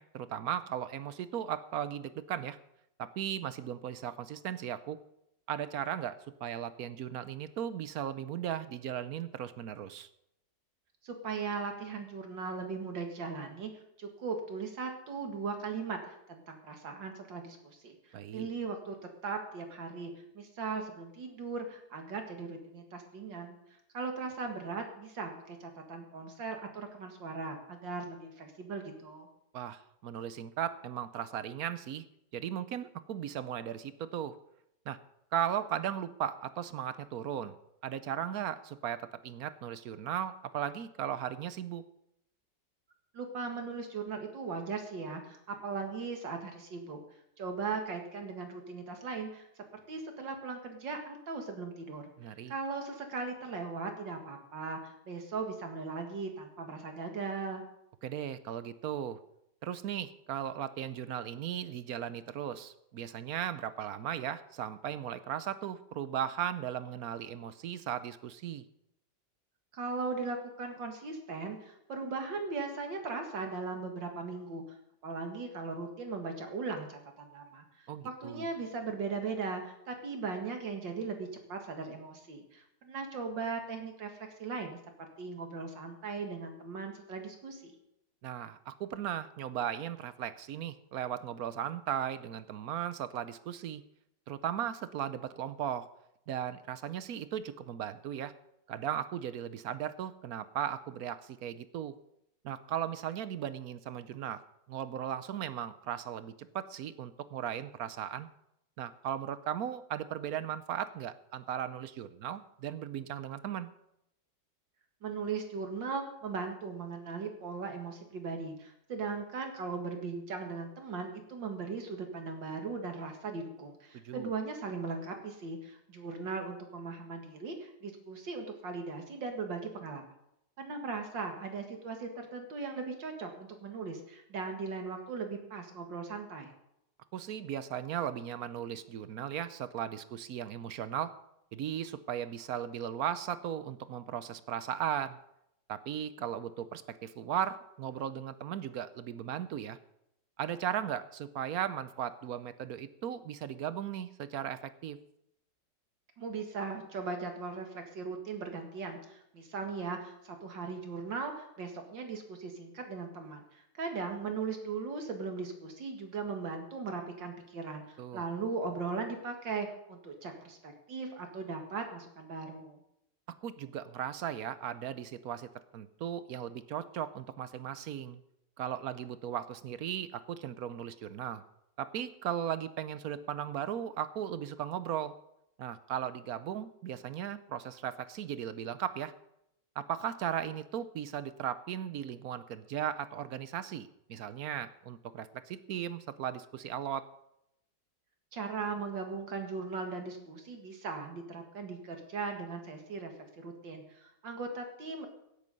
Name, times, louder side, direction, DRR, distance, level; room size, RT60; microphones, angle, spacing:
voice 1, 0.0-2.6 3.0-5.0 5.5-10.1 18.1-18.5 29.5-32.0 32.3-34.4 34.9-35.0 35.3-37.6 37.8-41.8 52.2-52.5 58.0-59.2 59.6-68.6 77.9-78.5 88.2-93.8 94.3-95.9 96.3-98.3 98.7-101.9 102.4-104.4 104.7-108.3 108.8-113.7 124.0-124.3 137.1-141.1 141.5-145.2 145.7-149.8 150.4-155.0 168.0-168.2 173.4-178.2 178.6-181.4 181.8-185.2 185.6-189.1 189.8-197.1, right 10 dB, 65° right, 14 dB, 1.0 m, -37 dB
voice 2, 11.0-13.7 14.0-19.0 19.2-23.6 23.9-29.3 43.1-47.0 47.4-49.5 49.9-57.6 69.7-74.8 75.0-84.8 85.2-87.7 115.0-130.0 130.6-136.5 156.2-172.8 198.3-205.1, right 4 dB, 85° right, 4 dB, 2.6 m, -38 dB
16.0 x 8.4 x 5.4 m, 0.80 s
omnidirectional pair, 2.0 m